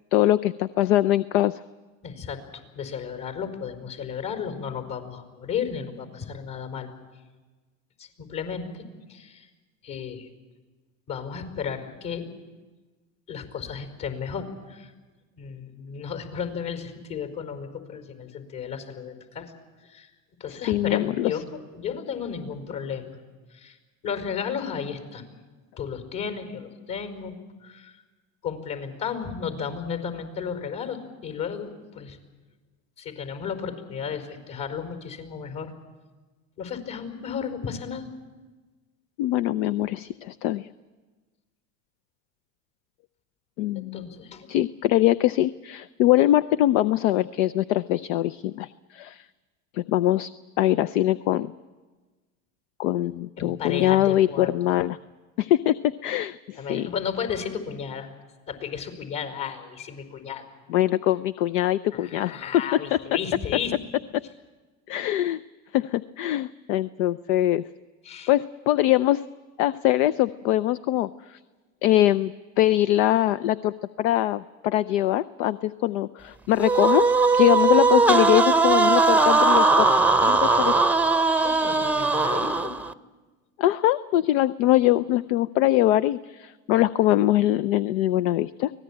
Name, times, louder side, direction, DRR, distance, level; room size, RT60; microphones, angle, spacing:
voice 1, 0.1-1.6 20.6-21.3 39.2-40.7 43.6-44.0 44.5-49.2 49.7-50.3 50.6-51.5 52.8-55.0 55.4-56.9 60.7-62.6 62.9-63.0 64.1-64.2 64.9-65.4 65.7-67.6 68.3-69.2 69.6-71.4 71.8-72.3 72.6-77.1 77.3-80.8 83.6-88.7, left 14 dB, 70° left, 14 dB, 0.6 m, -23 dB
voice 2, 2.0-2.4 2.8-6.9 8.0-9.5 9.8-10.3 11.1-12.3 13.3-14.9 15.4-19.5 19.8-20.1 20.4-23.2 23.5-23.8 24.0-25.3 25.8-27.4 27.6-27.9 28.4-32.2 33.0-35.7 36.6-38.1 43.7-44.5 53.4-54.5 56.6-58.1 58.5-60.4 61.9-63.7 68.0-68.3 81.4-82.7, left 7 dB, 55° left, 7 dB, 5.2 m, -33 dB
sound 1, 76.6-82.9, right 3 dB, 5° right, 0.7 m, -19 dB
24.5 x 18.0 x 8.8 m, 1.3 s
hypercardioid pair, 80°, 40 cm